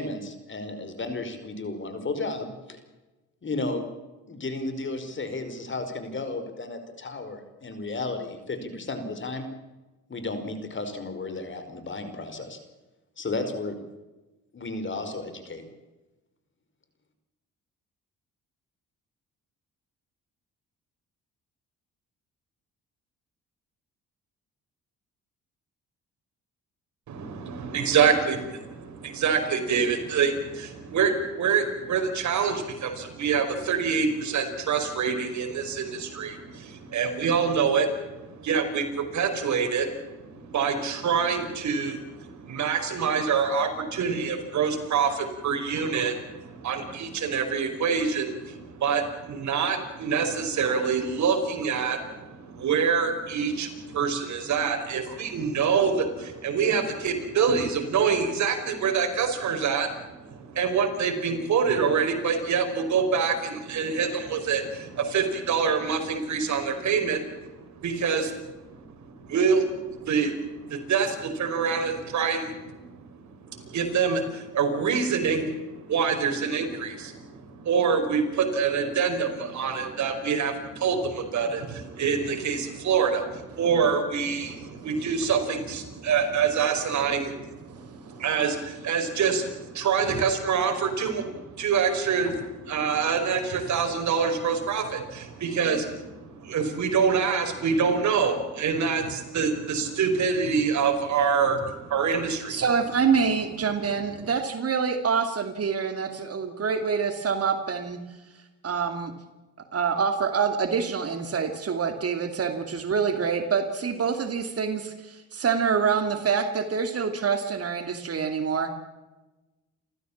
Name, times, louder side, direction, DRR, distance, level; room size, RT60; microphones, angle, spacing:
voice 1, 0.0-2.8 3.4-3.8 4.3-9.5 10.1-12.6 13.2-13.8 14.5-15.7, left 2 dB, 40° left, 9 dB, 4.9 m, -33 dB
voice 2, 27.1-102.6, right 6 dB, 65° right, 5 dB, 5.2 m, -26 dB
voice 3, 102.5-108.0 108.6-109.1 109.7-118.7, right 6 dB, 50° right, 7 dB, 2.7 m, -26 dB
29.0 x 14.5 x 7.3 m, 1.1 s
cardioid pair, 90°, 31 cm